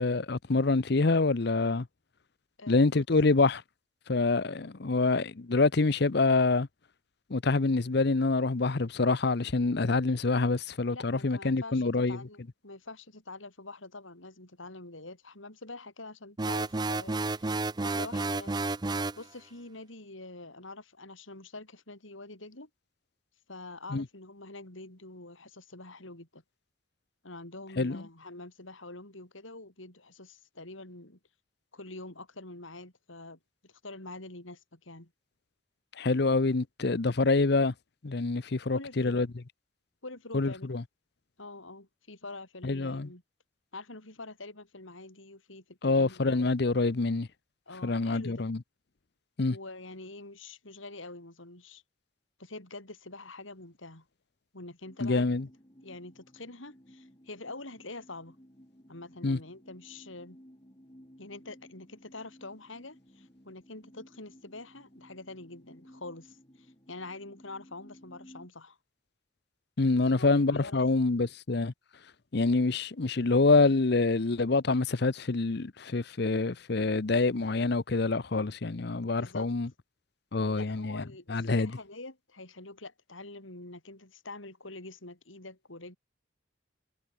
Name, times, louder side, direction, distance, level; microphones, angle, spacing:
voice 1, 0.0-1.9 2.7-3.6 4.1-6.7 7.3-12.2 23.9-24.0 27.8-28.0 36.0-37.7 38.0-39.3 40.3-40.8 42.6-43.1 45.8-47.3 47.8-48.6 49.4-49.6 55.0-55.5 59.2-59.4 69.8-71.7 72.3-79.7 80.3-81.0 81.3-81.7, left 3 dB, 55° left, 0.7 m, -26 dB
voice 2, 2.6-3.0 10.9-18.5 19.2-22.7 23.5-26.4 27.2-31.2 31.7-35.1 38.7-39.2 40.0-40.7 41.4-43.2 43.7-46.5 47.7-48.5 49.5-51.8 52.4-54.0 54.5-55.3 55.8-58.4 58.9-60.4 61.2-68.8 70.0-70.8 79.2-79.5 80.5-86.0, left 2 dB, 80° left, 4.8 m, -45 dB
sound 1, 16.4-19.2, right 3 dB, 20° right, 0.5 m, -31 dB
sound 2, 54.8-68.5, equal, 25° left, 4.2 m, -57 dB
head